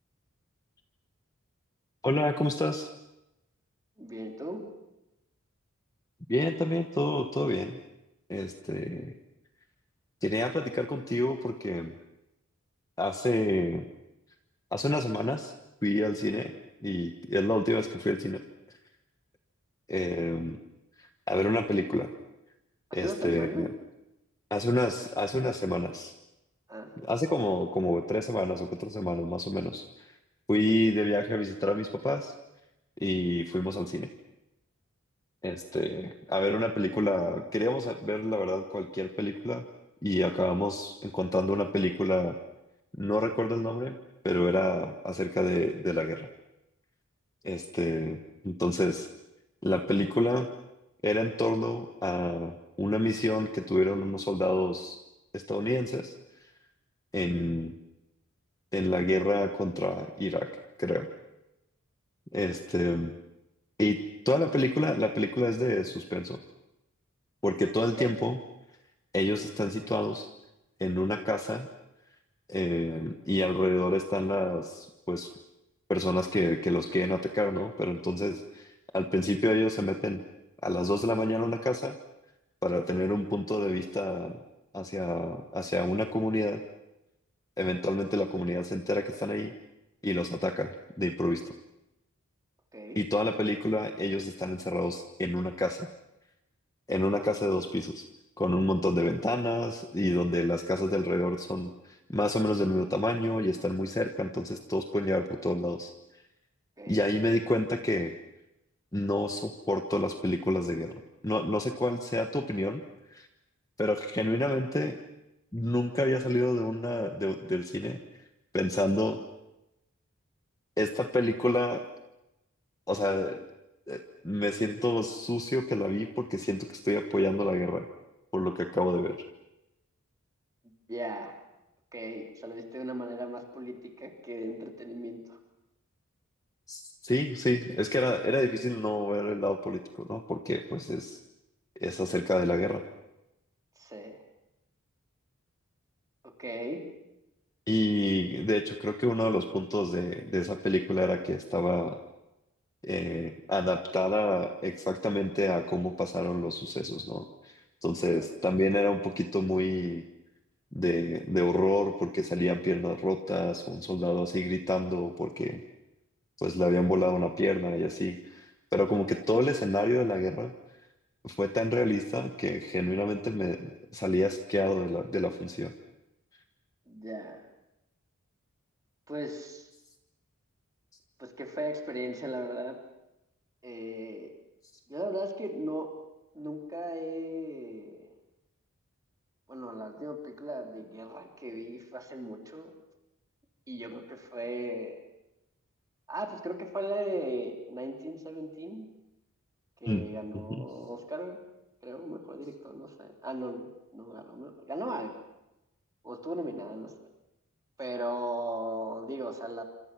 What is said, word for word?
Hola, ¿cómo estás? Bien, ¿y tú? Bien, también, todo, todo bien. Este, quería platicar contigo porque hace, hace unas semanas fui al cine y es la última vez que fui al cine eh, a ver una película. ¿Hace cuánto fuiste? Este, hace unas, hace unas semanas, Ah, hace como, como tres semanas o cuatro semanas más o menos, fui de viaje a visitar a mis papás y fuimos al cine. Este, a ver una película, queríamos ver la verdad cualquier película y acabamos encontrando una película, no recuerdo el nombre, pero era acerca de, de la guerra. Este, entonces, la película era en torno a una misión que tuvieron unos soldados estadounidenses en, en la guerra contra Irak, creo. Este, y toda la película, la película es de suspenso. Porque todo el tiempo ellos están situados en una casa eh, y alrededor están las pues personas que, que los quieren atacar, ¿no? Pero entonces al principio ellos se meten a las dos de la mañana a una casa para tener un punto de vista hacia, hacia una comunidad. Eventualmente la comunidad se entera que están ahí y los atacan de improviso. ok. Y toda la película ellos están encerrados en una casa en una casa de dos pisos, con un montón de ventanas y donde las casas de alrededor son más o menos del mismo tamaño y están muy cerca, entonces todos pueden llegar por todos lados. Y Ok. ahí me di cuenta que no soporto las películas de guerra. No, no sé cuál sea tu opinión, pero genuinamente nunca había salido de una, de- del cine pensando, esta película, o sea, eh, me siento sucio que la vi porque siento que estoy apoyando la guerra, por lo que acabo de ver. Ya, ok. O sea, lo viste de una manera más política que de entretenimiento. Sí, sí, es que era, era difícil no ver el lado político, ¿no? Porque pues es, es acerca de la guerra. Sí. Ok. Y de hecho creo que uno de los puntos de, de esa película era que estaba eh, adaptada exactamente a cómo pasaron los sucesos, ¿no? Entonces también era un poquito muy de, de horror porque salían piernas rotas, un soldado así gritando porque pues le habían volado una pierna y así. Pero como que todo el escenario de la guerra fue tan realista que genuinamente me salía asqueado de la, de la función. Ya. Pues, pues qué fea experiencia, la verdad. Eh, yo la verdad es que no, nunca he... Bueno, la última película de guerra que vi fue hace mucho y yo creo que fue... Ah, pues creo que fue la de mil novecientos diecisiete, que Mm, ganó ujú. Oscar, creo, mejor director, no sé. Ah, no, no ganó, no, ganó algo. O estuvo nominada, no sé. Pero, digo, o sea, la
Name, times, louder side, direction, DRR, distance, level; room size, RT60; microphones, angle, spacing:
voice 1, 2.0-2.9 6.3-7.8 8.3-9.1 10.2-11.9 13.0-13.8 14.7-15.5 15.8-16.5 16.8-18.4 19.9-20.6 21.3-22.1 22.9-23.7 24.5-26.1 27.0-29.9 30.5-32.3 33.0-34.1 35.4-39.6 40.0-42.3 43.0-44.0 44.2-46.3 47.4-48.2 48.4-49.1 49.6-50.5 51.0-52.5 52.8-55.0 55.3-56.1 57.1-57.7 58.7-60.5 60.8-61.1 62.3-63.1 63.8-64.0 64.2-66.4 67.4-68.4 69.1-70.3 70.8-71.7 72.5-75.3 75.9-80.2 80.6-81.9 82.6-84.3 84.7-86.6 87.6-89.5 90.0-90.7 91.0-91.4 92.9-95.9 96.9-98.1 98.4-105.9 106.9-108.1 108.9-110.9 111.2-112.8 113.1-113.3 113.8-114.9 115.5-118.0 118.5-119.2 120.8-121.8 122.9-123.4 123.9-124.0 124.2-127.8 128.3-129.2 136.7-141.2 141.8-142.8 147.7-152.0 152.8-160.0 160.7-165.6 166.4-170.5 171.2-173.6 173.9-175.7 199.9-200.0 200.3-200.4, left 1 dB, 15° left, 5 dB, 1.2 m, -28 dB
voice 2, 4.0-4.6 22.9-23.7 26.7-26.9 67.9-68.1 92.7-93.0 106.8-107.0 130.9-131.4 131.9-135.4 143.8-144.2 146.4-146.9 158.0-158.3 167.7-167.9 176.9-177.4 179.1-179.7 181.2-182.8 183.6-184.3 184.9-185.9 186.3-188.1 189.5-192.8 193.7-195.0 196.1-198.9 199.8-201.4 201.8-205.2 206.0-206.9 207.8-209.7, right 1 dB, 15° right, 2 dB, 3.4 m, -37 dB
28.5 x 26.5 x 6.1 m, 0.91 s
head